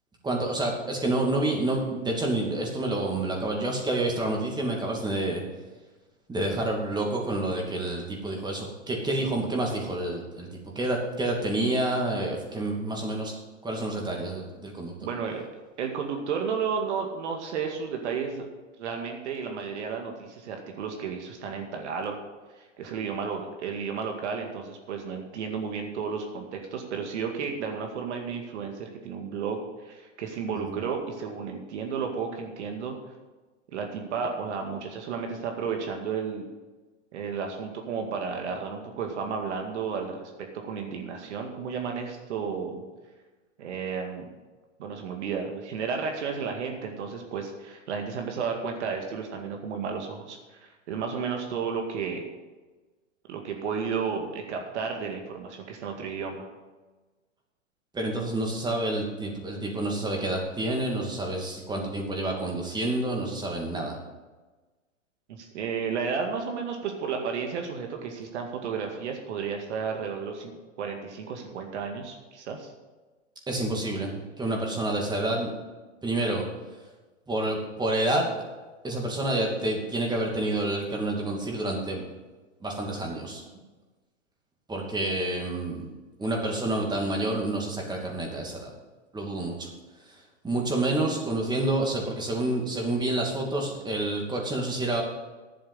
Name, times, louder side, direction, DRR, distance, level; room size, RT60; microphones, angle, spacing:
voice 1, 0.2-5.4 6.3-10.5 10.7-13.3 13.6-14.9 30.6-30.8 57.9-64.0 73.5-75.5 76.0-76.5 77.3-78.4 78.8-82.1 82.6-83.4 84.7-85.9 86.2-88.7 89.1-89.7 90.4-95.0, right 2 dB, 10° right, 0 dB, 2.6 m, -28 dB
voice 2, 15.0-15.4 15.8-18.5 18.8-22.2 22.6-32.9 33.7-36.5 37.1-42.8 43.6-44.3 44.8-52.2 53.3-56.5 65.3-72.7, right 6 dB, 65° right, 3 dB, 2.1 m, -32 dB
10.5 x 7.7 x 7.3 m, 1.2 s
hypercardioid pair, 120°, 37 cm